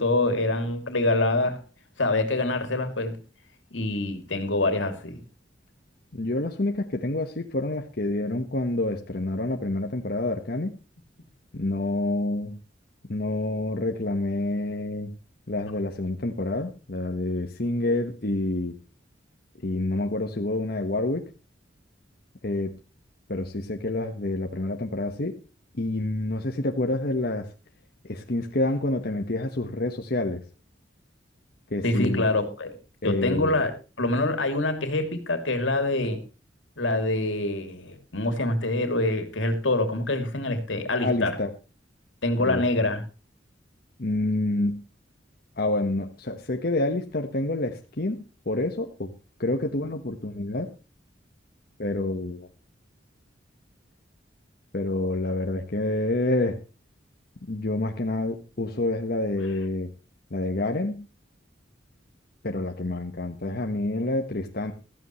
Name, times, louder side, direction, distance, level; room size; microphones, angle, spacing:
voice 1, 0.0-1.6 2.0-3.2 3.7-5.2 31.8-32.8 33.0-33.7 34.0-36.2 36.8-41.3 42.2-43.0, left 2 dB, 90° left, 2.8 m, -25 dB
voice 2, 6.1-10.7 11.5-12.6 13.1-15.2 15.5-18.7 19.6-21.3 22.4-22.7 23.3-25.4 25.7-27.5 28.0-30.4 31.7-32.2 33.0-33.6 41.0-41.5 42.4-42.6 44.0-44.8 45.6-49.1 49.4-50.7 51.8-52.5 54.7-56.6 57.4-59.9 60.3-61.1 62.4-64.7, left 2 dB, 55° left, 1.3 m, -28 dB
15.5 x 14.0 x 3.1 m
head